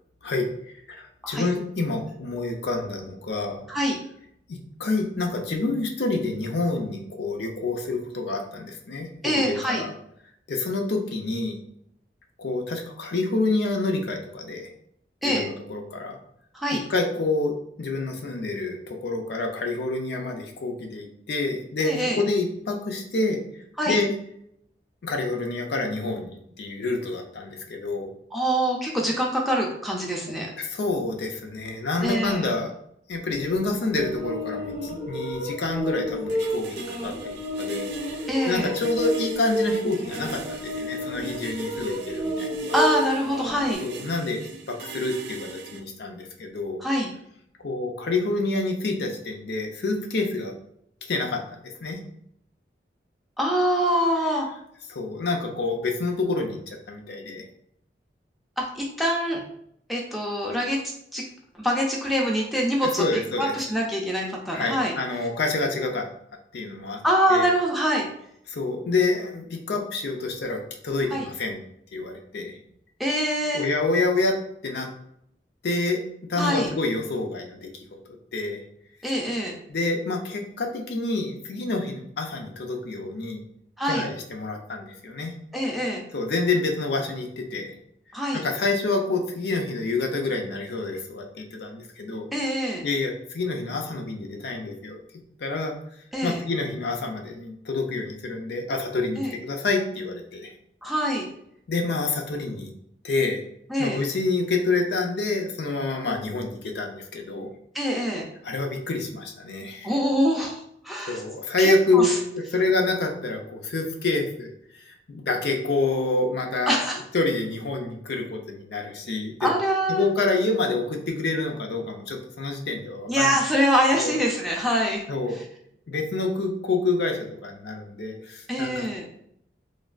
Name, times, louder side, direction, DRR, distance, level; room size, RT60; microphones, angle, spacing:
voice 1, 0.9-3.6 4.5-9.9 10.5-11.6 12.4-14.7 15.2-16.2 16.9-23.4 23.9-24.1 25.0-28.1 30.6-32.7 33.1-38.2 38.5-42.8 43.8-44.4 44.7-46.8 47.6-50.5 51.1-52.0 54.9-57.4 63.0-63.6 64.5-66.1 66.5-67.0 67.3-67.5 68.5-71.6 71.9-72.6 73.5-74.4 74.6-74.9 75.6-76.0 76.3-77.7 78.3-78.6 79.7-83.4 83.9-85.3 86.1-87.7 88.3-92.3 92.8-95.0 95.4-95.7 96.2-100.5 101.7-102.7 103.0-103.5 103.8-107.5 108.4-109.9 111.1-114.5 114.9-116.8 117.1-119.5 119.9-123.3 123.9-124.2 125.1-125.4 125.9-129.1, left 3 dB, 70° left, 3 dB, 0.4 m, -27 dB
voice 2, 9.2-9.8 15.2-15.4 16.5-16.8 21.8-22.2 23.8-24.0 28.3-30.5 32.0-32.5 38.3-38.7 42.7-43.8 46.8-47.1 53.4-54.5 58.6-59.4 59.9-60.8 61.1-61.2 61.6-63.0 63.4-64.9 67.0-68.1 71.1-71.3 73.0-73.7 76.4-76.7 79.0-79.5 83.8-84.0 85.5-86.0 88.1-88.4 92.3-92.8 96.1-96.4 99.2-99.3 100.8-101.3 103.7-104.0 107.7-108.2 109.8-111.2 111.6-112.2 116.7-117.0 119.4-120.0 123.1-125.0 128.5-129.0, equal, ahead, -2 dB, 0.4 m, -24 dB
creepy reverse loop, 33.9-43.7, equal, 40° right, 0.6 m, -31 dB
sound 1, 36.3-45.8, right 5 dB, 80° right, 0.3 m, -41 dB
3.1 x 2.2 x 2.4 m, 0.72 s
head